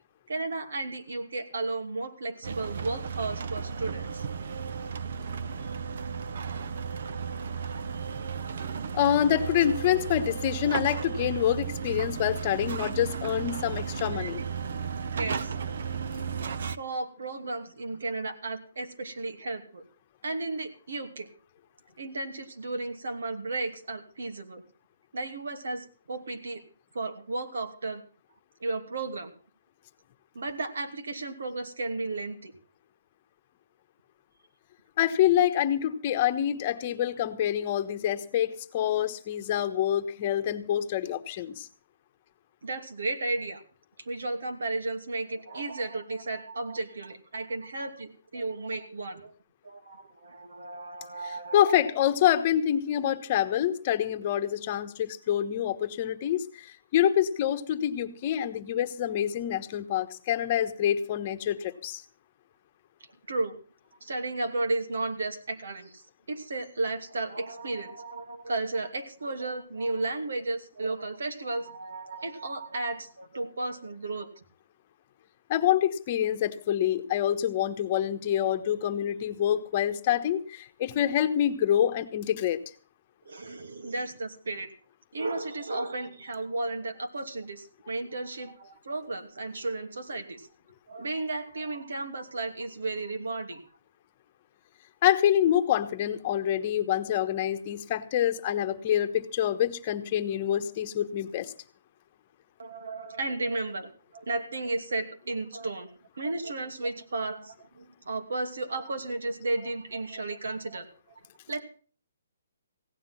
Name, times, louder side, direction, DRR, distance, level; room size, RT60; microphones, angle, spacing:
voice 1, 0.3-4.3 8.5-8.7 15.2-15.6 16.7-19.8 20.2-21.3 22.0-24.6 25.1-26.6 26.9-28.0 28.6-29.3 30.3-32.6 42.6-43.6 44.0-49.3 49.6-51.8 63.3-63.6 64.0-66.0 66.3-74.3 83.2-84.7 85.1-90.5 90.9-93.6 102.6-105.9 106.1-110.8 111.5-111.6, right 2 dB, 85° right, 6 dB, 2.7 m, -34 dB
sound 1, 2.4-16.8, right 6 dB, 60° right, 0.9 m, -34 dB
voice 2, 8.9-14.4 35.0-41.7 51.5-62.0 75.5-82.6 95.0-101.5, left 10 dB, 30° left, 9 dB, 1.2 m, -26 dB
16.5 x 10.0 x 6.0 m, 0.40 s
hypercardioid pair, 165°, 0 cm